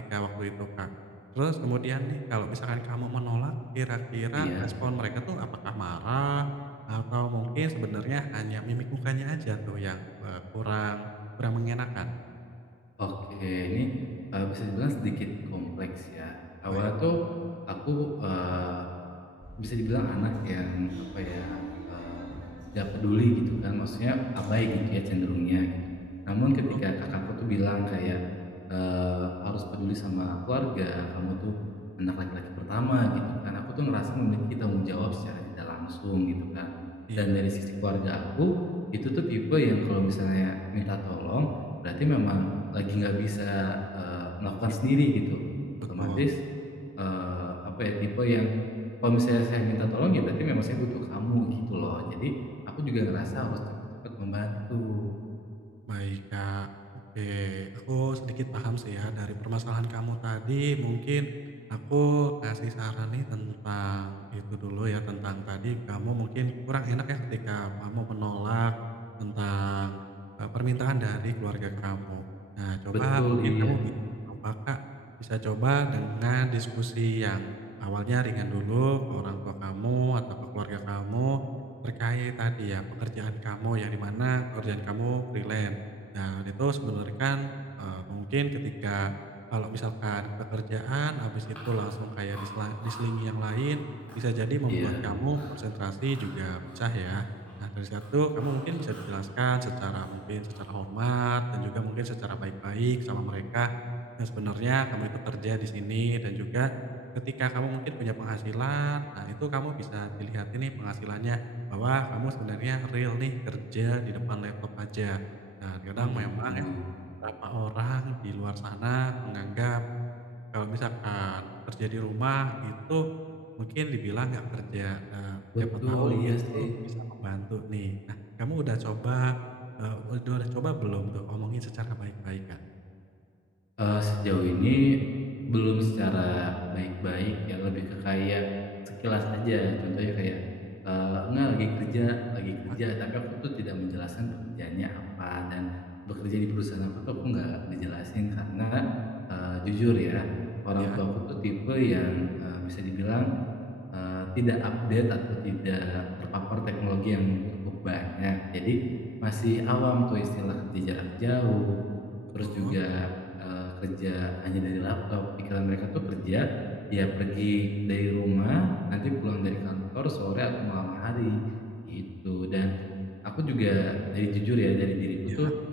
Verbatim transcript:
Kak, waktu itu, Kak. Terus kemudian nih kalau misalkan kamu menolak, kira-kira Iya. respon mereka tuh apakah marah atau mungkin sebenarnya hanya mimik mukanya aja tuh yang, eee, kurang kurang mengenakan? Oke, ini, eee, bisa dibilang sedikit kompleks ya. Oh ya? Awalnya tuh aku, eee, bisa dibilang anak yang apa ya, eee, nggak peduli gitu kan, maksudnya abai gitu ya cenderungnya gitu. Namun Betul. ketika kakakku tuh bilang kayak, eee, "Harus peduli sama keluarga, kamu tuh anak laki-laki pertama," gitu kan, aku tuh ngerasa memiliki tanggung jawab secara tidak langsung gitu kan. Dan Iya. dari sisi keluarga aku, itu tuh tipe yang kalau misalnya minta tolong, berarti memang lagi nggak bisa, eee, melakukan sendiri gitu. Betul. Otomatis, eee, apa ya, tipe yang kalau misalnya saya minta tolong ya berarti memang saya butuh kamu gitu loh. Jadi aku juga ngerasa harus cepet-cepet membantu. Baik, Kak. Oke, aku sedikit paham sih ya dari permasalahan kamu tadi. Mungkin aku kasih saran nih tentang itu dulu ya, tentang tadi kamu mungkin kurang enak ya ketika kamu menolak tentang, eee, permintaan dari keluarga kamu. Nah, coba Betul, mungkin kamu iya. bisa coba, Kak, bisa coba dengan diskusi yang awalnya ringan dulu ke orang tua kamu atau ke keluarga kamu terkait tadi ya pekerjaan kamu yang di mana pekerjaan kamu freelance. Dan itu sebenarnya kan, eee, mungkin ketika kalau misalkan pekerjaan habis itu langsung kayak disela diselingi yang lain, bisa jadi membuat Iya. kamu konsentrasi juga pecah ya. Nah, dari satu kamu mungkin bisa dijelaskan secara mungkin secara hormat dan juga mungkin secara baik-baik sama mereka, yang sebenarnya kamu itu kerja di sini dan juga ketika kamu mungkin punya penghasilan, nah itu kamu bisa dilihat ini penghasilannya, bahwa kamu sebenarnya real nih kerja di depan laptop aja. Nah, Oh kadang memang gitu. ya beberapa orang di luar sana menganggap kalau misalkan kerja di rumah itu mungkin dibilang nggak kerja. Nah, siapa Betul, tahu iya itu sih. bisa membantu nih. Nah, kamu udah coba, eee, udah coba belum tuh omongin secara baik-baik, Kak? Eee, sejauh ini belum secara baik-baik ya, lebih ke kayak sekilas aja. Contohnya kayak, eee, "Enggak, lagi kerja lagi kerja," tapi aku tuh tidak menjelaskan pekerjaannya apa, dan bekerja di perusahaan aku tuh aku nggak ngejelasin karena, eee, jujur ya, orang Ya, tua aku tuh tipe yang, eee, bisa dibilang, eee, tidak update atau tidak terpapar teknologi yang cukup banyak. Jadi masih awam tuh istilah kerja jarak jauh, terus betul. juga, eee, kerja hanya dari laptop. Pikiran mereka tuh kerja, ya pergi dari rumah, nanti pulang dari kantor sore atau malam hari, gitu. Dan aku juga dari jujur ya, dari diriku tuh Ya.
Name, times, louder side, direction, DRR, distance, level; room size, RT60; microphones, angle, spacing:
voice 1, 0.1-0.9 1.4-6.5 6.9-11.1 11.4-12.1 16.7-17.0 26.7-26.8 37.1-37.4 45.8-46.2 55.9-56.7 57.1-61.3 61.7-68.7 69.2-70.0 70.4-72.2 72.6-73.9 74.3-74.8 75.2-80.2 80.5-81.4 81.8-85.8 86.1-87.5 87.8-89.1 89.5-93.8 94.1-97.2 97.6-103.7 104.2-106.7 107.1-111.4 111.7-115.2 115.6-116.7 117.2-119.8 120.5-123.1 123.6-125.4 125.9-126.7 127.0-128.0 128.4-129.4 129.8-132.6 142.7-142.8 150.8-151.0 162.4-162.8 175.3-175.5, right 3 dB, 85° right, 11 dB, 0.6 m, -30 dB
voice 2, 4.4-4.7 13.0-13.9 14.3-17.2 17.7-18.9 19.6-22.3 22.7-25.8 26.3-28.2 28.7-31.6 32.0-36.7 37.2-38.6 38.9-41.5 41.8-45.4 45.9-46.3 47.0-48.5 49.0-52.3 52.7-53.6 54.2-55.2 72.9-73.7 94.7-95.0 116.0-116.8 125.5-126.7 133.8-135.0 135.5-138.5 139.0-140.4 140.8-145.7 146.1-148.9 149.3-150.3 150.6-153.3 153.9-157.4 157.6-158.8 159.2-161.8 162.3-163.1 163.4-166.5 166.9-171.4 171.9-172.8 173.2-175.5, left 1 dB, 50° left, 5 dB, 1.0 m, -28 dB
sound 1, 19.4-23.9 24.2-25.0 25.4-25.5 25.7-25.9, right 1 dB, 60° right, 3.2 m, -43 dB
Chewing mastication, 91.5-92.0 92.3-93.0 93.4-93.7 94.1-94.9 95.2-95.6 96.0-97.6 97.9-99.1 99.4-100.8, right 1 dB, 5° left, 3.0 m, -47 dB
10.5 x 8.2 x 7.8 m, 2.5 s
head